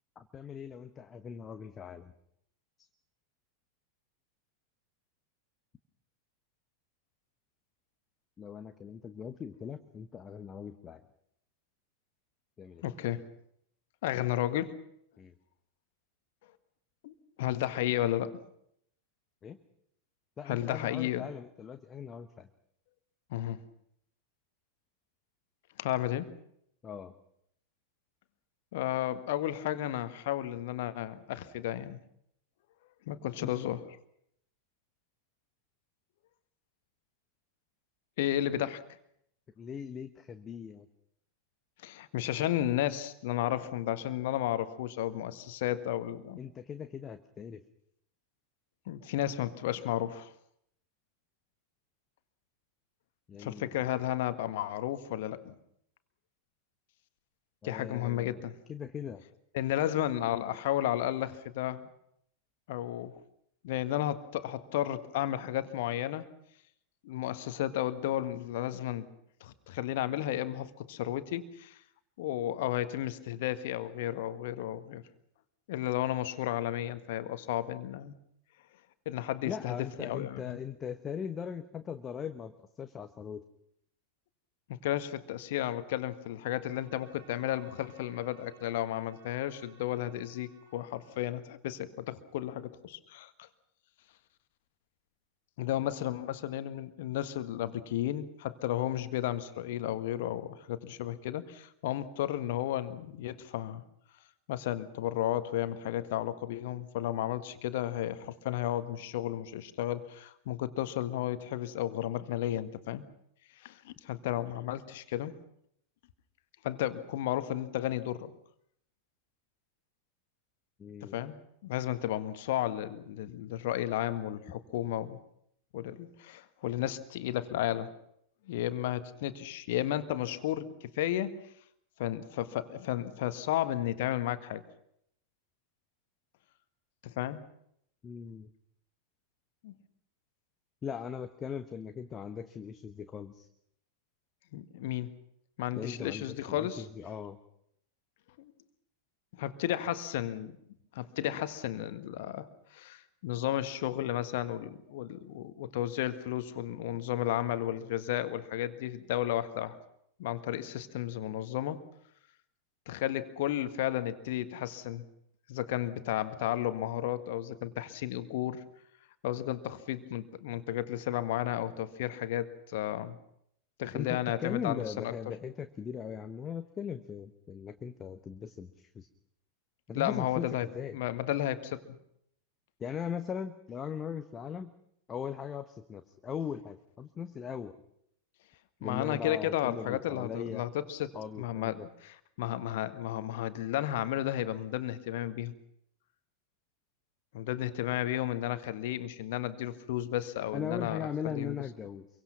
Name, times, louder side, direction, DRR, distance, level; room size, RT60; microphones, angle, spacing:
voice 1, 0.2-2.1 8.4-11.0 12.6-12.8 15.2-15.3 19.4-19.6 20.4-22.5 26.8-27.1 33.4-33.6 39.6-40.9 46.4-47.6 53.3-53.8 57.6-58.4 58.7-59.2 79.4-82.5 82.8-83.4 120.8-121.2 138.0-138.5 140.8-143.5 145.8-147.4 173.9-179.1 179.9-181.0 182.8-184.7 185.1-187.8 188.8-190.6 191.1-191.9 200.5-202.1, left 7 dB, 25° left, 9 dB, 1.1 m, -39 dB
voice 2, 12.8-13.2 14.0-14.7 17.0-18.4 20.4-21.3 23.3-23.6 25.8-26.3 28.7-32.0 33.1-33.8 38.2-38.8 41.8-46.4 48.9-50.3 53.4-55.5 57.6-58.5 59.5-61.9 62.7-63.1 63.6-66.2 67.0-69.1 69.4-71.8 72.2-75.0 75.7-78.1 79.0-80.6 84.8-93.5 95.6-103.8 104.5-113.0 113.6-115.3 116.6-118.3 121.0-121.4 121.6-125.2 125.7-127.9 128.5-131.4 132.0-134.6 137.0-137.4 139.6-139.7 144.5-145.1 145.6-146.9 148.4-148.5 149.3-150.6 150.9-159.8 160.2-161.8 162.9-165.0 165.5-168.6 169.2-173.2 173.8-175.1 179.9-181.8 188.8-191.1 191.4-195.5 197.3-201.5, left 13 dB, 55° left, 11 dB, 1.6 m, -33 dB
Bowed string instrument, 86.5-91.3, right 4 dB, 65° right, 4.6 m, -60 dB
26.0 x 23.5 x 6.0 m, 0.72 s
figure-of-eight pair, 90°, 0 cm